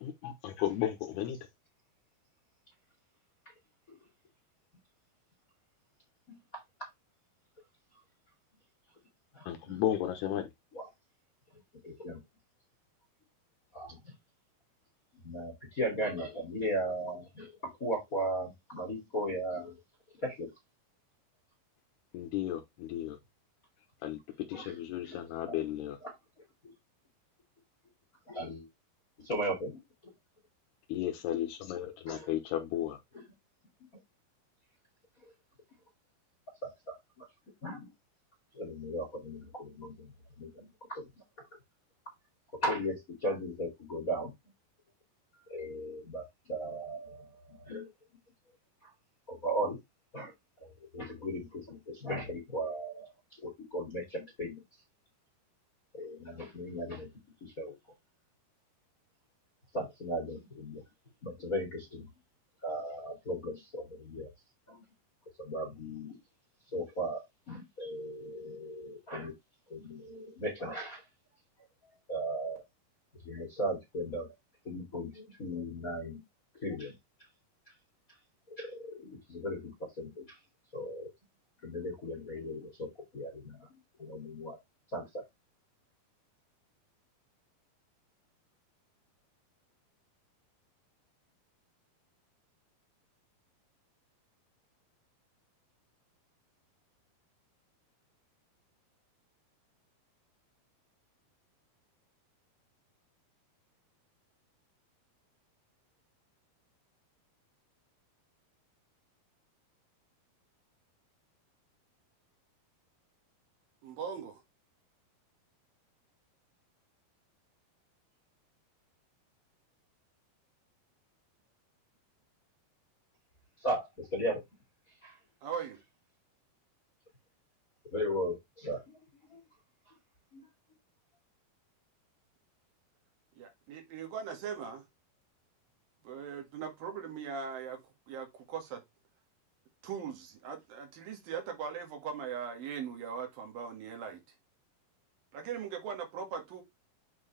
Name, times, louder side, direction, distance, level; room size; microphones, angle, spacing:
voice 1, 0.0-1.4 9.5-10.5 22.1-23.2 24.0-24.2 24.5-26.0 30.9-33.0, left 12 dB, 85° left, 3.2 m, -34 dB
voice 2, 6.3-6.6 9.3-9.8 10.7-10.8 11.8-12.2 13.7-14.2 15.2-19.7 20.2-20.5 24.5-24.8 25.0-25.6 26.0-26.1 26.6-26.7 28.3-28.6 29.2-29.8 32.1-32.3 33.1-33.2 35.2-35.3 36.6-37.3 37.6-37.9 38.5-40.1 40.4-41.0 42.5-44.3 45.3-47.9 48.8-48.9 49.3-49.8 50.1-50.3 50.6-54.6 55.9-57.1 57.4-57.8 59.7-60.8 61.2-62.1 62.6-64.3 64.7-64.8 65.4-66.2 66.7-69.3 69.7-71.1 72.1-72.6 73.2-74.3 74.6-76.2 76.6-76.9 78.6-80.4 80.7-81.1 81.6-83.7 84.0-84.6 84.9-85.1 123.6-124.4 125.0-125.2 127.9-129.4 129.9-130.0 130.3-130.5, equal, 25° left, 2.4 m, -37 dB
voice 3, 113.8-114.4 125.4-125.8 133.4-134.9 136.0-137.8 138.1-138.8 139.8-144.2 145.3-146.6, right 7 dB, 65° right, 3.5 m, -40 dB
8.4 x 4.6 x 3.3 m
omnidirectional pair, 4.5 m